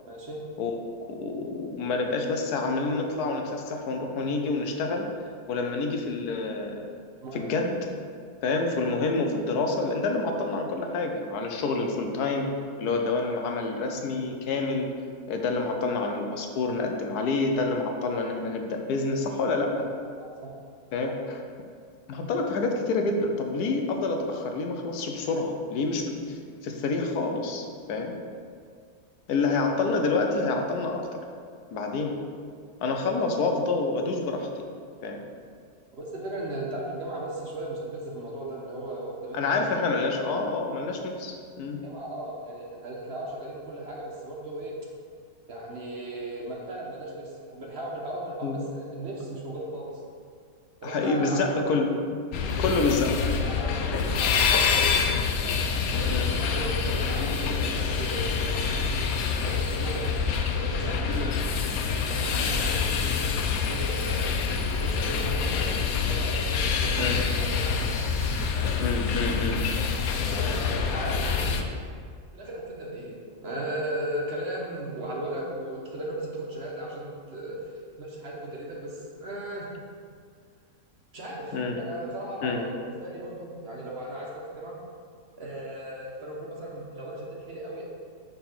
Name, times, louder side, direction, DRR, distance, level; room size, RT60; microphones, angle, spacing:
voice 1, 0.0-0.4 7.2-7.5 20.2-20.5 21.0-21.1 35.9-39.5 41.8-44.7 45.5-49.9 50.8-51.6 52.4-52.9 53.4-55.2 55.9-59.0 59.4-60.1 60.5-61.3 62.0-64.3 64.7-65.8 66.3-67.9 70.2-71.7 72.3-73.2 73.4-79.7 81.1-84.8 85.4-87.8, right 1 dB, 45° right, -3 dB, 1.2 m, -36 dB
voice 2, 1.1-5.0 5.5-6.8 7.3-7.8 8.4-12.5 12.8-14.9 15.3-19.9 20.9-21.4 22.1-26.4 26.6-28.1 29.3-31.2 31.7-32.2 32.8-34.6 35.0-35.2 39.3-41.8 48.4-48.6 50.8-51.9 52.6-53.1 56.1-56.3 67.0-67.2 68.8-69.6 81.5-81.8 82.4-82.6, left 3 dB, 90° left, 3 dB, 1.3 m, -28 dB
sound 1, 52.3-71.6, left 5 dB, 70° left, 1.0 m, -26 dB
5.3 x 4.5 x 5.9 m, 2.1 s
omnidirectional pair, 1.6 m